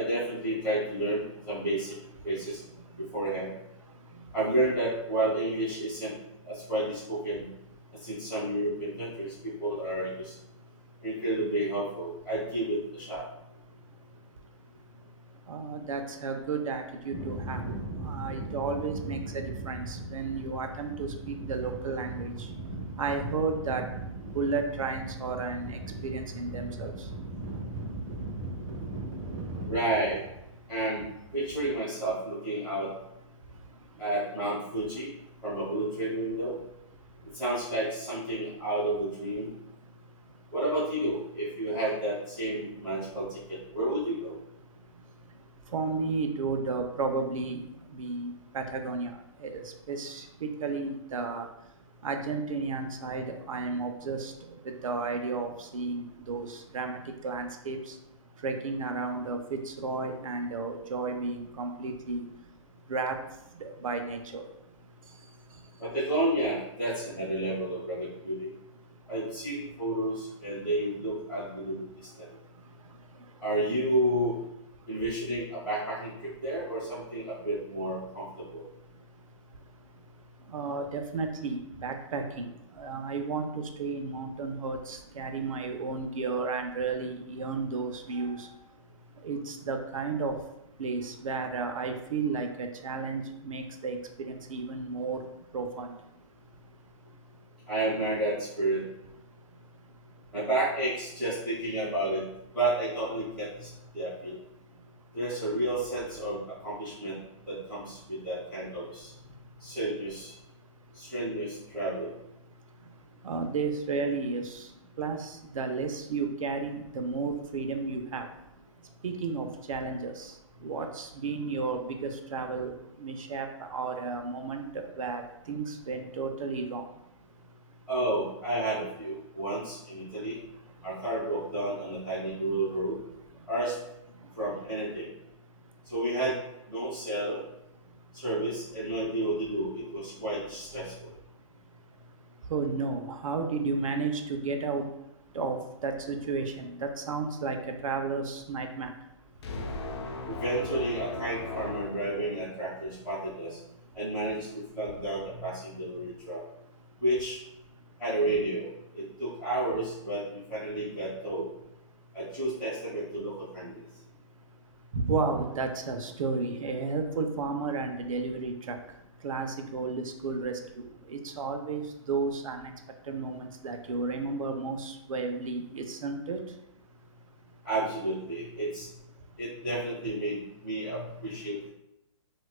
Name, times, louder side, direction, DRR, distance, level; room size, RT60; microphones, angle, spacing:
voice 1, 0.0-1.9 2.2-2.6 3.0-3.5 4.3-6.1 6.4-7.5 8.0-10.3 11.0-13.2 29.7-30.2 30.7-31.0 31.3-32.9 34.0-35.1 35.4-36.6 37.3-39.5 40.5-44.3 65.8-68.5 69.1-71.8 72.2-72.3 73.4-74.3 74.9-78.2 78.5-78.6 97.7-98.8 100.3-102.2 102.5-103.7 103.9-104.4 105.1-106.4 106.6-107.2 107.5-109.1 109.6-110.3 110.9-112.1 127.9-130.4 130.8-132.9 133.5-133.7 134.3-135.0 135.9-136.4 136.7-137.4 138.1-140.9 150.2-153.6 153.9-156.4 157.0-157.4 158.0-158.7 158.9-161.4 162.1-163.8 177.6-178.9 179.4-181.7, right 1 dB, ahead, -18 dB, 1.2 m, -31 dB
voice 2, 15.5-17.7 18.0-22.5 23.0-23.8 24.3-26.9 45.7-49.1 49.4-50.3 50.6-51.5 52.0-54.3 54.8-57.9 58.4-62.2 62.9-63.2 63.6-64.5 80.5-88.5 89.2-90.3 90.8-94.0 94.3-95.2 95.5-96.0 113.2-114.7 115.0-118.3 119.0-120.3 120.6-122.7 123.0-126.9 142.5-144.9 145.3-148.9 164.9-168.8 169.2-170.6 171.1-172.7 173.1-176.4, right 4 dB, 85° right, 5 dB, 0.5 m, -33 dB
sound 1, 17.1-31.7, right 2 dB, 30° right, 0.8 m, -38 dB
sound 2, 149.4-152.9, left 2 dB, 50° left, 0.4 m, -38 dB
4.1 x 2.3 x 2.3 m, 0.86 s
hypercardioid pair, 155°, 17 cm